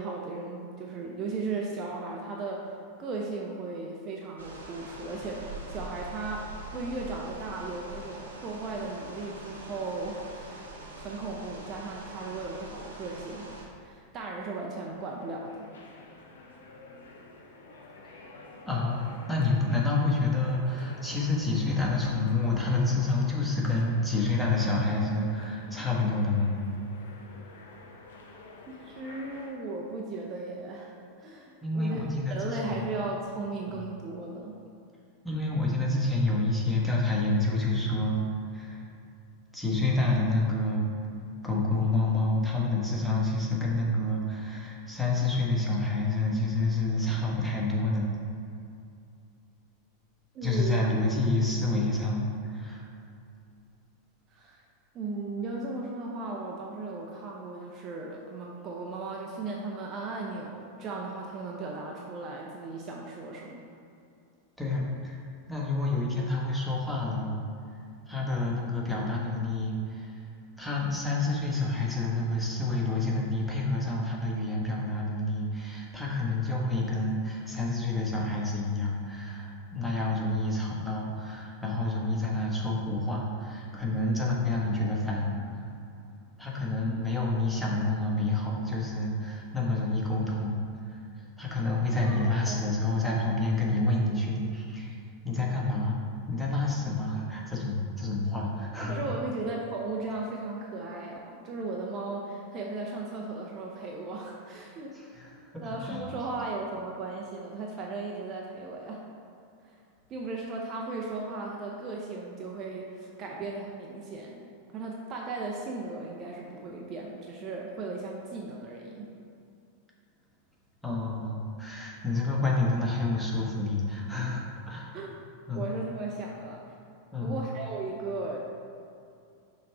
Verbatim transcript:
好的人，就是尤其是小孩，他的个性会非常的突出，而且小孩他会越长得大，有那种破坏的能力之后很恐怖，加上他如果有不好的个性，大人是完全管不了的。啊，那你难道会觉得其实几岁大的宠物它的智商就是跟几岁大的小孩子差不多的吗？其实我不觉得耶，因为我记得人类还是要聪明更多的。因为我记得之前有一些调查研究就说，几岁大的那个狗狗、猫猫，它们的智商其实跟那个三四岁的小孩子其实是差不太多的。就是在逻辑思维上。嗯，要这么说的话，我当时有看过，就是什么狗狗、猫猫就训练它们按按钮，这样的话它们能表达出来自己想说什么。对啊，那如果有一天它会说话了，它的那个表达能力，它三四岁小孩子的那个思维逻辑能力，配合上它的语言表达能力，它可能就会跟三四岁的小孩子一样。那样容易吵闹，然后容易在那说胡话，可能真的会让你觉得烦。他可能没有你想的那么美好，就是那么容易沟通。他可能会在你拉屎的时候在旁边跟你问一句：“你在干嘛？你在拉屎吗？”这种这种话。可是我会觉得宠物这样非常可爱呀、啊，就是我的猫，它也会在上厕所的时候陪我。然后说不说话有什么关系呢？它反正一直在陪我呀。并不是说他会说话，他的个性就会改变得很明显，可是他大概的性格应该是不会变，只是会有一项技能而已。哦，你这个观点真的很有说服力。我是这么想的。不过还有一个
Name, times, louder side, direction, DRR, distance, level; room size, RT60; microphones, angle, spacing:
voice 1, 0.0-10.7 11.0-13.5 13.8-15.7 28.7-32.0 32.3-34.6 50.3-50.8 54.3-54.6 54.9-63.6 92.0-92.6 98.9-104.9 105.6-109.0 109.6-109.7 110.1-114.4 114.7-119.1 124.9-125.1 125.5-126.6 127.2-128.4, right 3 dB, 30° right, -1 dB, 0.6 m, -36 dB
sound 1, 4.4-13.7, right 2 dB, 70° right, 0.9 m, -43 dB
sound 2, 14.9-29.6, left 2 dB, 60° left, 0.7 m, -50 dB
voice 2, 18.6-26.5 31.6-32.9 33.7-33.8 35.2-38.2 38.5-38.9 39.5-40.9 41.4-48.1 50.4-52.9 64.6-65.2 65.5-67.4 68.1-70.3 70.6-85.7 86.4-90.6 90.8-94.9 95.2-96.0 96.3-99.1 104.9-106.0 120.8-125.0 125.5-125.7 127.1-127.4, left 2 dB, 5° left, -4 dB, 1.2 m, -28 dB
5.8 x 4.2 x 4.7 m, 2.6 s
figure-of-eight pair, 90°, 0 cm